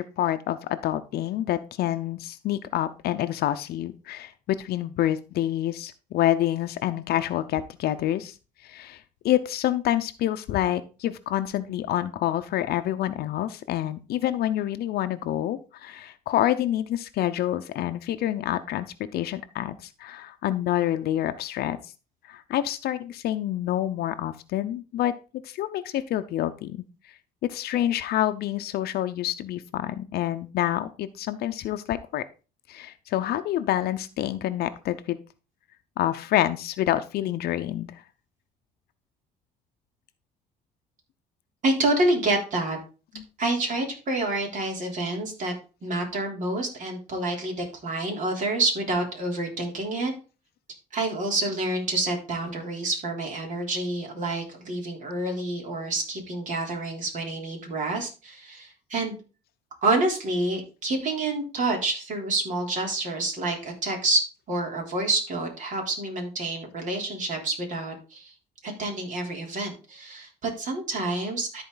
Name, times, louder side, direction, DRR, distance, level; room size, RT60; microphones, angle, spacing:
voice 1, 0.0-8.3 8.6-21.8 22.3-25.1 25.4-26.8 27.4-32.2 32.7-35.2 36.0-38.0 43.1-43.2, left 12 dB, 70° left, 11 dB, 0.7 m, -27 dB
voice 2, 41.6-42.8 43.4-45.5 45.8-50.1 50.9-59.2 59.8-64.2 64.5-68.3 68.6-71.6, right 2 dB, 50° right, 0 dB, 3.4 m, -28 dB
13.0 x 4.4 x 3.9 m, 0.33 s
cardioid pair, 110°, 17 cm